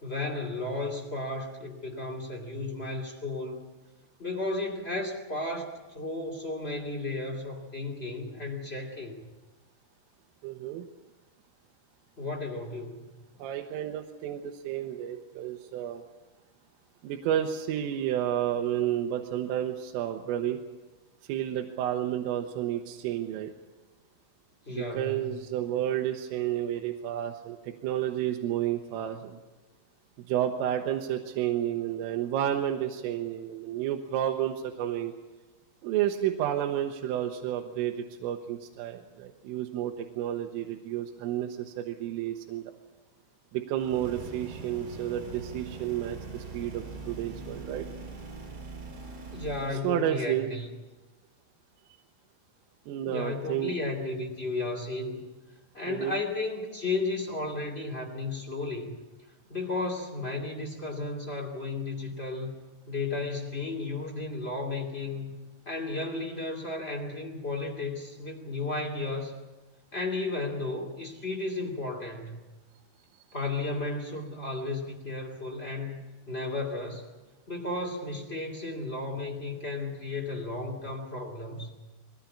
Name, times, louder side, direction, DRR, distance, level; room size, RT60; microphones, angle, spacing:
voice 1, 0.0-3.6 4.2-9.2 12.2-13.2 24.6-25.3 49.3-50.7 53.0-55.2 55.7-59.0 59.5-62.5 62.9-65.4 65.6-69.3 69.9-72.4 73.3-77.0 77.5-81.7, left 2 dB, 30° left, 0 dB, 1.2 m, -34 dB
voice 2, 10.4-10.9 13.4-16.0 17.0-20.6 21.3-23.5 24.7-29.4 30.3-35.1 35.8-42.6 43.5-47.9 49.8-50.5 52.9-53.7 55.9-56.2, right 11 dB, 85° right, 2 dB, 3.6 m, -31 dB
sound 1, 43.8-49.8, right 3 dB, 70° right, 6.5 m, -42 dB
21.0 x 16.5 x 8.5 m, 1.2 s
omnidirectional pair, 5.8 m